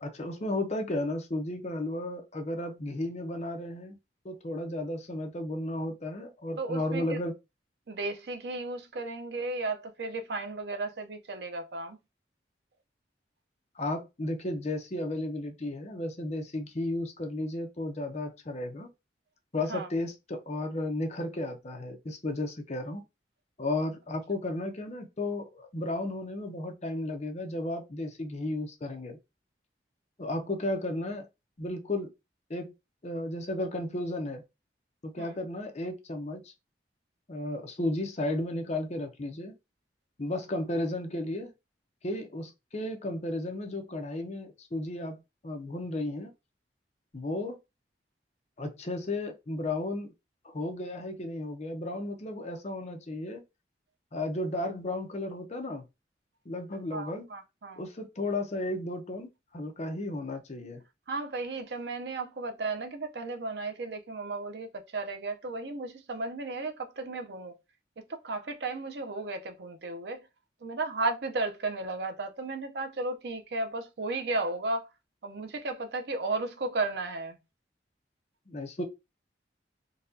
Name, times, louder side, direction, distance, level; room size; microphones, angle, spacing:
voice 1, 0.0-4.0 4.2-7.3 13.8-18.9 19.5-23.0 23.6-29.2 30.2-31.3 31.6-32.1 32.5-32.7 33.0-34.4 35.0-36.5 37.3-39.5 40.2-41.5 42.0-46.3 47.1-47.6 48.6-50.1 50.4-53.4 54.1-55.8 56.5-57.3 57.8-60.8 78.5-78.8, left 1 dB, 40° left, 0.7 m, -34 dB
voice 2, 6.6-7.2 7.9-12.0 19.7-19.9 35.2-35.4 56.9-57.9 61.1-67.5 68.1-70.3 70.6-74.9 75.2-77.4, right 3 dB, 65° right, 0.6 m, -34 dB
4.0 x 2.3 x 2.6 m
head